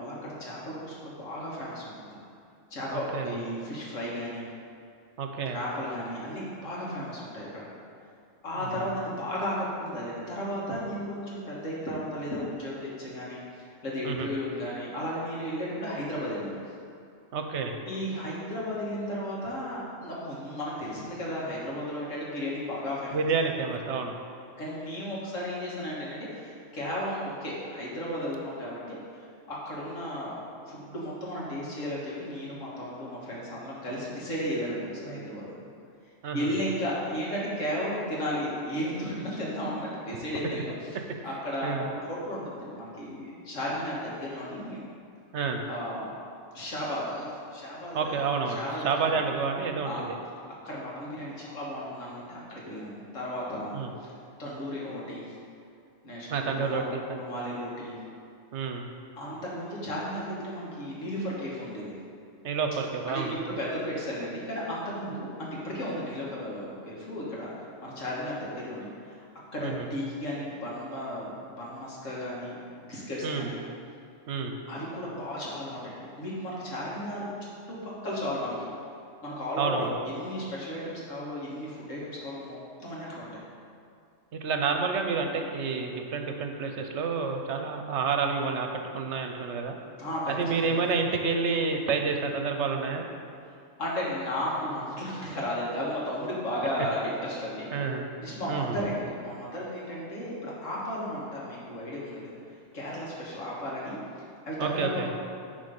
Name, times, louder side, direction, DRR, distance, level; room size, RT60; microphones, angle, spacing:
voice 1, 0.0-2.2 2.7-4.5 5.5-7.7 8.4-16.6 17.9-23.2 24.6-30.4 30.7-35.5 36.3-41.0 41.2-44.8 45.7-46.1 46.5-49.2 49.8-50.0 50.6-54.1 54.4-55.3 56.0-56.8 57.2-58.0 59.2-61.9 63.1-69.3 69.5-72.6 72.9-73.6 74.7-78.7 79.2-83.3 90.0-90.8 93.8-97.7 98.2-102.3 102.7-104.0 104.5-105.1, equal, 80° left, -6 dB, 2.1 m, -34 dB
voice 2, 2.9-3.3 5.2-5.6 8.6-8.8 14.0-14.3 17.3-17.8 23.1-24.1 36.2-36.5 41.6-41.9 45.3-45.6 47.9-48.6 48.8-50.2 53.7-53.9 56.3-57.2 58.5-58.9 62.4-63.3 69.6-69.9 73.2-73.5 74.3-74.6 79.6-79.9 84.3-89.8 90.3-93.0 97.7-98.1 98.5-98.8 104.6-105.1, right 5 dB, 65° right, 4 dB, 0.9 m, -29 dB
10.5 x 3.7 x 5.2 m, 2.4 s
omnidirectional pair, 1.3 m